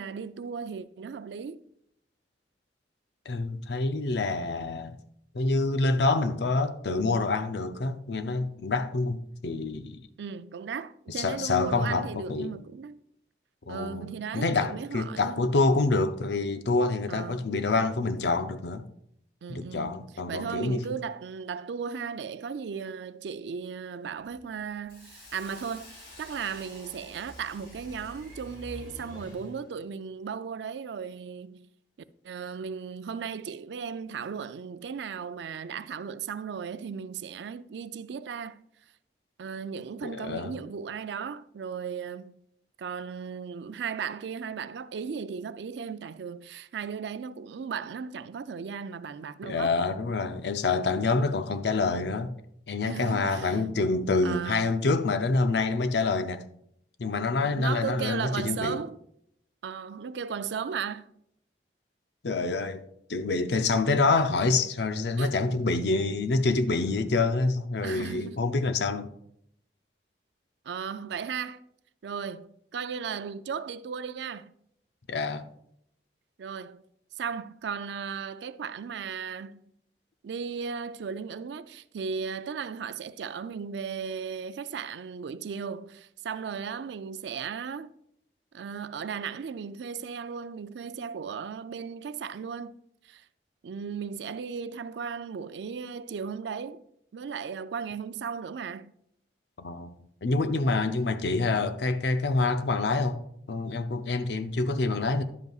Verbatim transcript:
là đi tour thì nó hợp lý. Em thấy là nếu như lên đó mình có tự mua đồ ăn được á, nghe nói cũng đắt đúng không? Thì Ừ, cũng đắt. Trên đấy sợ tôi sợ mua đồ không ăn hợp thì khẩu được nhưng vị. mà cũng đắt. Ừ Ồ, thì em đấy thấy chị đặt mới cái hỏi. đặt của tour cũng được, tại vì tour thì người ta có Ờ. chuẩn bị đồ ăn của mình chọn được nữa, Ừ, được ừ. chọn. Còn Vậy còn thôi kiểu như mình cứ đặt đặt tour ha, để có gì ờ, chị ờ, bảo với Hoa. À mà thôi, chắc là mình sẽ tạo một cái nhóm chung đi, xong rồi bốn đứa tụi mình bao vô đấy rồi. ờ, mình hôm nay chị với em thảo luận cái nào mà đã thảo luận xong rồi ấy, thì mình sẽ ghi chi tiết ra. Ờ, những phân công những nhiệm vụ ai đó rồi. ờ, Còn hai bạn kia, hai bạn góp ý gì thì góp ý thêm, tại thường hai đứa đấy nó cũng bận lắm, chẳng có thời gian mà bàn bạc đâu á. dạ đúng rồi, em sợ tạo nhóm nó còn không trả lời nữa. Em nhắn cái Hoa khoảng chừng từ hai À, hôm trước mà đến hôm nay nó mới trả lời nè, nhưng mà nó nói nó nó là cứ nó nó, kêu nó là chưa còn chuẩn bị. sớm. Ờ, nó kêu còn sớm mà. Trời ơi, chuẩn bị thế xong tới đó hỏi rồi nó chẳng chuẩn bị gì, nó chưa chuẩn bị gì hết trơn á, rồi không biết làm sao luôn. Ờ, vậy ha. Rồi, coi như là mình chốt đi tour đi nha. Dạ. Rồi, xong. Còn ờ, cái khoản mà đi ờ, chùa Linh Ứng á, thì ờ, tức là họ sẽ chở mình về khách sạn buổi chiều. Xong rồi đó mình sẽ ờ, ở Đà Nẵng thì mình thuê xe luôn, mình thuê xe của bên khách sạn luôn. Ừm, mình sẽ đi tham quan buổi ờ, chiều hôm đấy, với lại ờ, qua ngày hôm sau nữa mà. Ờ. nhưng mà nhưng mà nhưng mà chị ờ, cái cái cái Hoa có bằng lái không? Ờ, em em thì em chưa có thi bằng lái nữa.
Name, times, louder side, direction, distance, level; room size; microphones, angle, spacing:
voice 1, 0.0-1.6 10.2-13.0 13.7-15.5 17.1-17.5 19.4-31.7 32.2-38.6 39.4-42.4 42.8-49.7 52.8-53.6 54.2-54.6 57.4-59.0 59.6-61.1 65.2-65.3 67.8-68.4 70.6-71.6 72.0-74.5 76.4-76.8 77.2-79.7 80.2-87.9 88.5-92.8 93.0-93.3 93.6-96.8 97.1-98.9, right 6 dB, 80° right, 0.4 m, -36 dB
voice 2, 3.3-5.0 5.3-10.0 11.1-12.5 13.7-18.9 19.5-20.8 40.0-40.5 49.4-52.3 52.7-56.4 57.0-58.8 62.2-62.8 63.1-69.1 75.1-75.5 99.6-99.9 100.2-103.2 103.5-105.2, left 3 dB, 75° left, 0.6 m, -27 dB
sound 1, 24.2-29.8, equal, 30° left, 2.5 m, -49 dB
Hiss, 24.9-29.6, left 2 dB, 55° left, 3.0 m, -52 dB
10.5 x 8.0 x 2.4 m
head